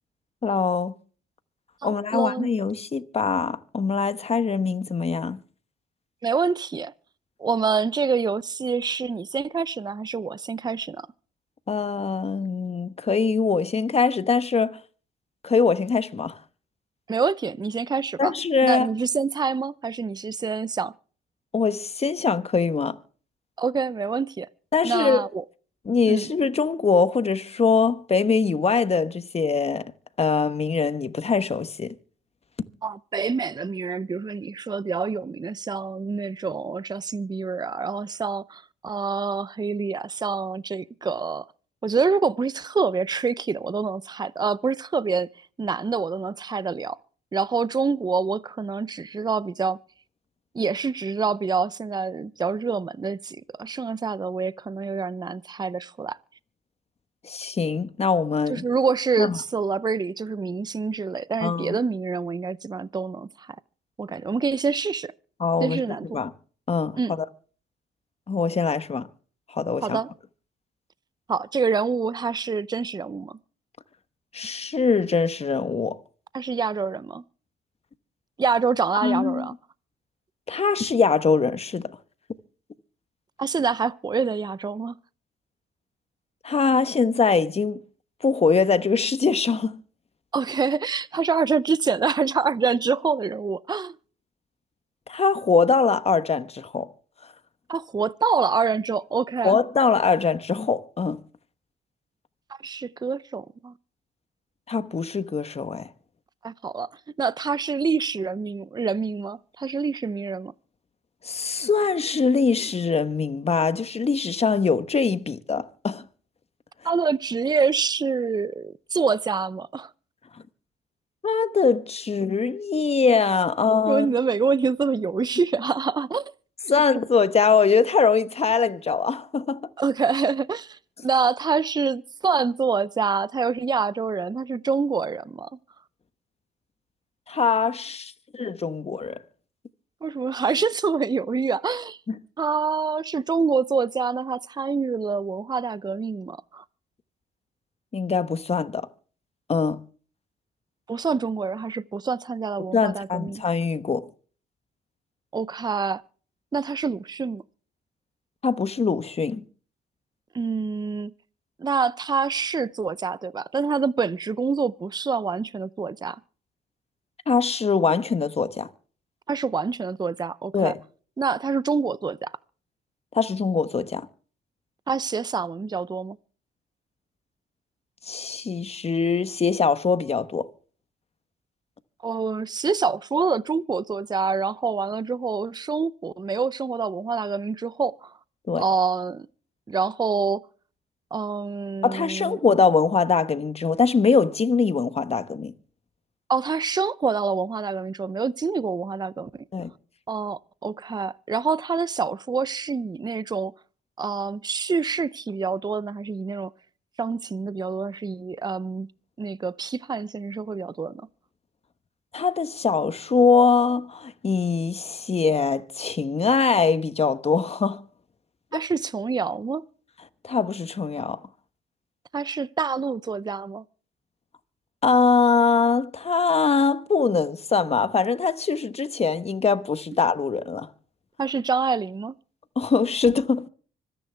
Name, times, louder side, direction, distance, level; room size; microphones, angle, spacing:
voice 1, 0.4-0.9 1.8-5.4 11.7-14.8 15.4-16.4 18.2-18.9 21.5-23.0 24.7-25.2 25.8-29.9 30.2-31.9 57.2-58.6 59.2-59.4 61.4-61.8 65.4-65.8 66.1-66.3 66.7-67.3 68.3-69.1 69.5-70.0 74.3-76.0 79.0-79.5 80.5-82.0 86.4-87.8 88.2-89.8 95.1-96.9 99.4-101.2 104.7-105.9 111.2-116.0 121.2-124.1 126.7-129.7 137.3-139.2 142.1-142.2 147.9-148.9 149.5-149.8 152.7-154.1 158.4-159.4 167.3-168.7 170.5-170.8 173.1-174.1 178.0-180.5 188.5-188.6 191.8-195.5 199.5-199.7 212.1-217.8 220.2-221.2 224.8-230.7 232.6-233.5, left 5 dB, 30° left, 1.1 m, -22 dB
voice 2, 1.8-2.5 6.2-6.9 7.4-11.1 17.1-18.3 18.6-20.9 23.6-24.5 24.8-25.4 26.1-26.3 32.8-41.5 41.8-45.3 45.6-47.0 47.3-49.8 50.5-56.2 58.5-63.5 64.0-65.1 65.6-66.2 67.0-67.1 69.8-70.1 71.3-73.4 76.3-77.2 78.4-79.5 83.4-85.0 90.3-94.0 97.7-99.6 102.6-103.7 106.4-106.9 107.2-110.5 116.8-119.9 123.9-126.3 129.8-135.5 140.0-142.0 142.4-146.6 150.9-153.4 155.3-156.0 156.5-157.4 160.3-161.1 161.6-166.2 169.3-170.7 171.2-172.3 174.9-176.2 182.0-188.1 188.6-189.3 189.7-190.4 191.1-192.4 196.3-199.4 200.1-203.5 204.0-206.5 207.0-208.9 209.2-211.0 218.5-219.6 222.1-223.6 231.2-232.1, right 5 dB, 20° right, 0.5 m, -26 dB
25.5 x 10.0 x 3.4 m
cardioid pair, 90°, 20 cm